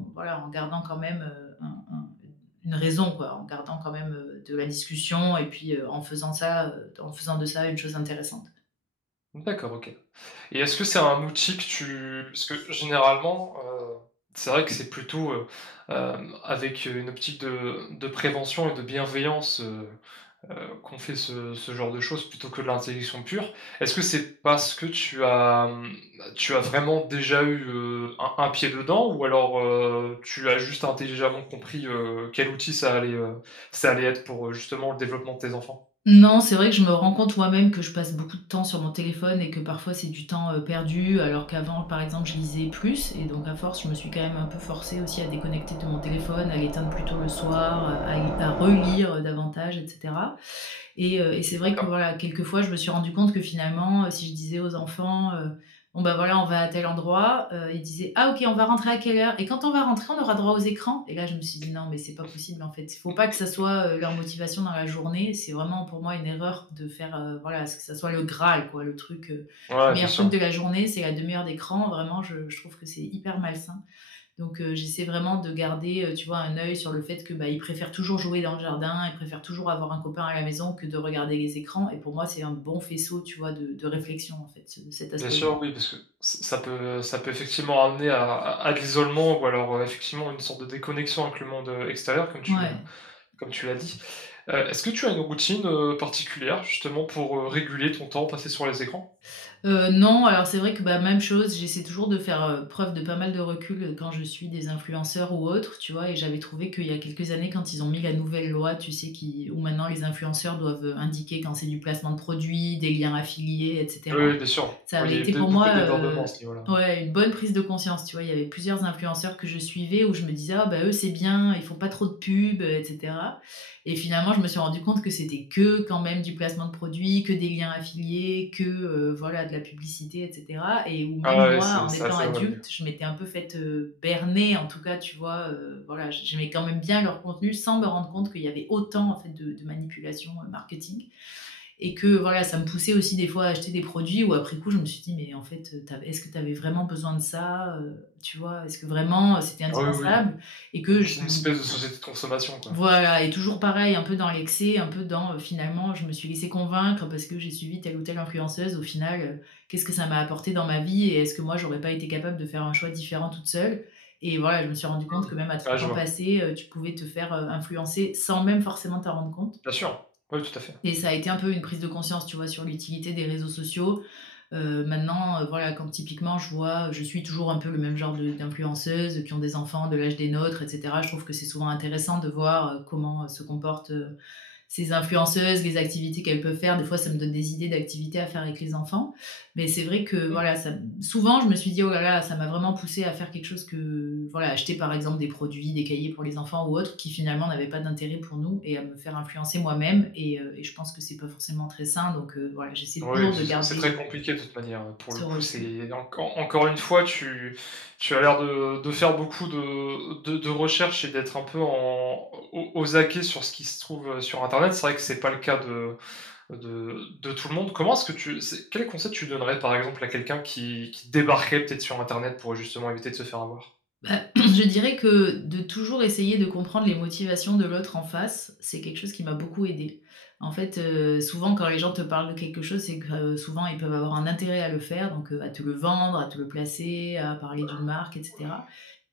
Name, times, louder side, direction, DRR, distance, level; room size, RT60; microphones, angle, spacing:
voice 1, 0.0-2.3 2.6-8.4 36.1-55.5 55.9-84.5 84.8-85.4 92.5-92.9 99.2-114.3 114.9-116.3 116.7-151.4 152.7-169.5 170.8-203.9 205.1-205.6 224.0-239.0, left 2 dB, 75° left, 4 dB, 0.5 m, -26 dB
voice 2, 9.3-14.0 14.3-35.7 62.2-62.4 69.7-70.3 85.2-92.7 93.4-99.0 114.1-114.7 115.0-115.4 115.7-116.7 131.2-132.5 149.7-150.1 150.9-152.7 165.1-165.3 165.6-166.0 169.7-169.9 170.3-170.7 190.3-190.4 203.0-223.7 237.6-237.9 238.3-238.5, left 1 dB, 5° left, 0 dB, 0.6 m, -27 dB
Train, 40.7-49.0, right 1 dB, 15° right, 1.0 m, -34 dB
3.1 x 2.3 x 3.0 m, 0.35 s
head